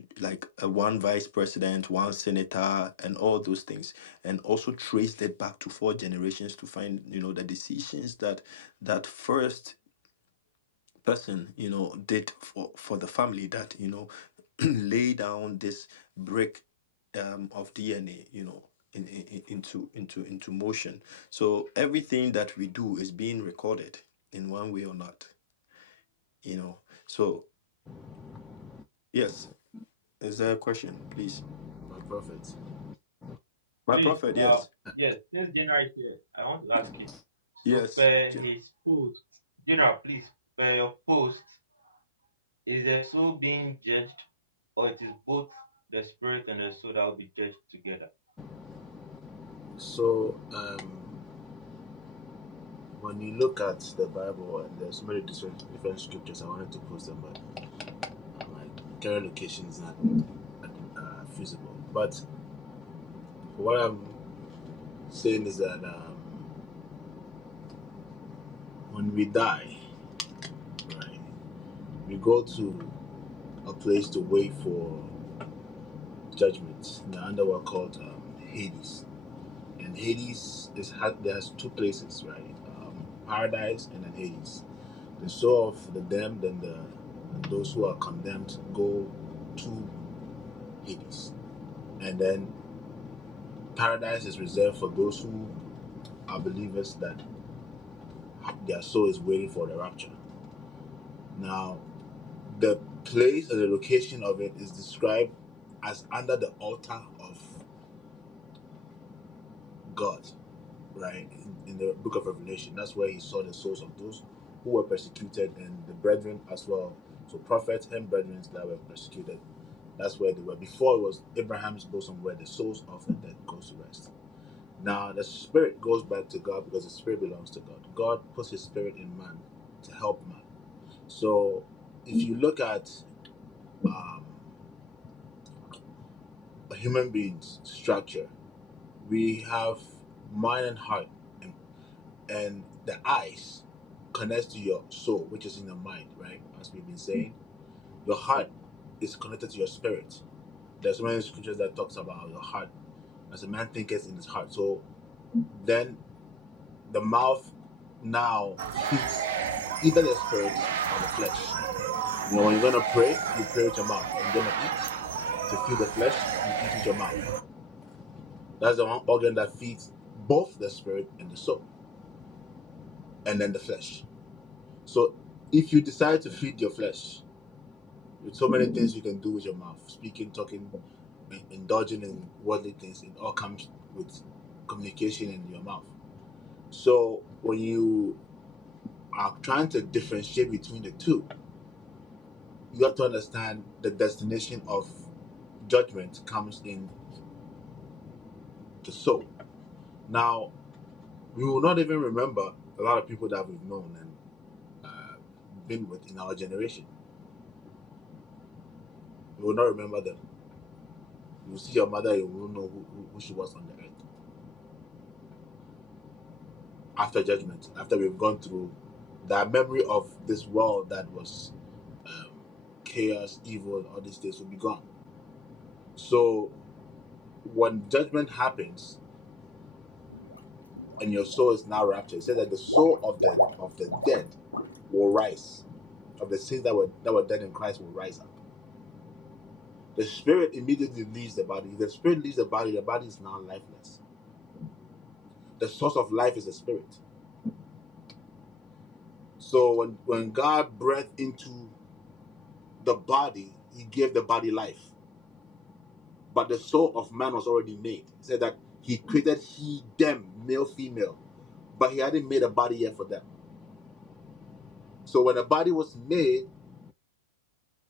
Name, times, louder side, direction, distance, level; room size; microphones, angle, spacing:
voice 1, 0.0-9.7 11.0-14.3 14.6-16.5 17.1-18.6 18.9-23.9 24.3-25.3 25.7-25.9 26.4-27.4 29.1-29.5 30.2-31.4 33.9-34.5 37.6-38.0, left 9 dB, 55° left, 0.6 m, -30 dB
voice 2, 27.9-28.8 31.2-32.9 33.2-33.4 48.4-204.2 204.5-244.0 244.5-245.1 245.5-247.0 247.4-248.7 249.2-251.8 252.3-254.9 256.3-258.6 258.8-266.9, left 4 dB, 15° left, 0.5 m, -31 dB
voice 3, 34.9-37.1 37.6-38.6 38.8-39.1 39.7-40.3 40.6-41.6 42.7-44.1 44.8-45.6 45.9-48.0, right 2 dB, 90° right, 1.2 m, -27 dB
sound 1, 158.6-167.4, right 7 dB, 60° right, 0.5 m, -31 dB
Water / Liquid, 230.1-230.4 230.8-231.4 231.7-234.3 234.5-234.8 235.1-235.2, equal, 85° left, 0.9 m, -28 dB
3.1 x 2.6 x 3.3 m
figure-of-eight pair, 100°, 0 cm